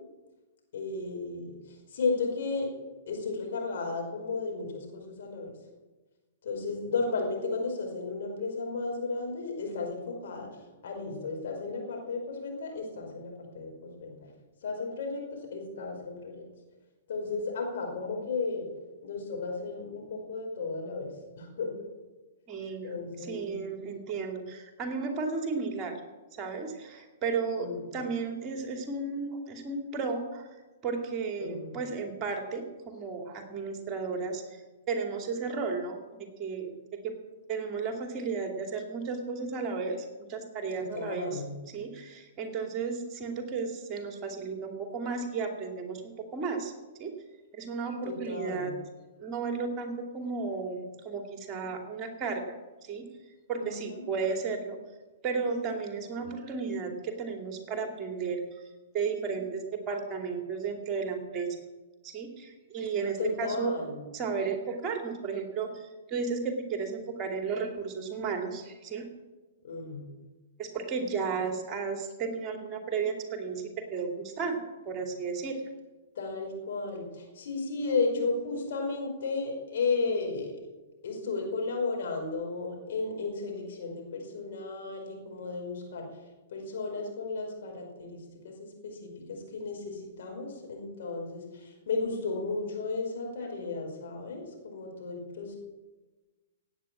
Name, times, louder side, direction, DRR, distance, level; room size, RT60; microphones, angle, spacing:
voice 1, 0.7-2.7 3.1-5.5 6.4-10.5 10.8-14.2 14.6-16.4 17.1-18.7 19.0-21.1 21.4-21.7 22.8-23.5 27.6-28.0 31.4-31.8 40.7-41.6 48.0-48.8 53.6-54.0 63.2-64.0 69.6-70.1 76.2-80.5 81.0-86.1 86.5-95.6, left 4 dB, 60° left, 1 dB, 5.2 m, -34 dB
voice 2, 22.5-25.9 26.4-30.5 30.8-36.7 37.0-37.1 37.5-46.7 47.0-47.1 47.5-48.7 49.2-52.4 52.8-53.0 53.5-54.8 55.2-58.6 58.9-61.5 62.0-63.7 64.1-69.1 70.6-74.6 74.9-75.5, right 5 dB, 25° right, 4 dB, 2.5 m, -34 dB
17.5 x 8.9 x 7.5 m, 1.2 s
figure-of-eight pair, 110°, 0 cm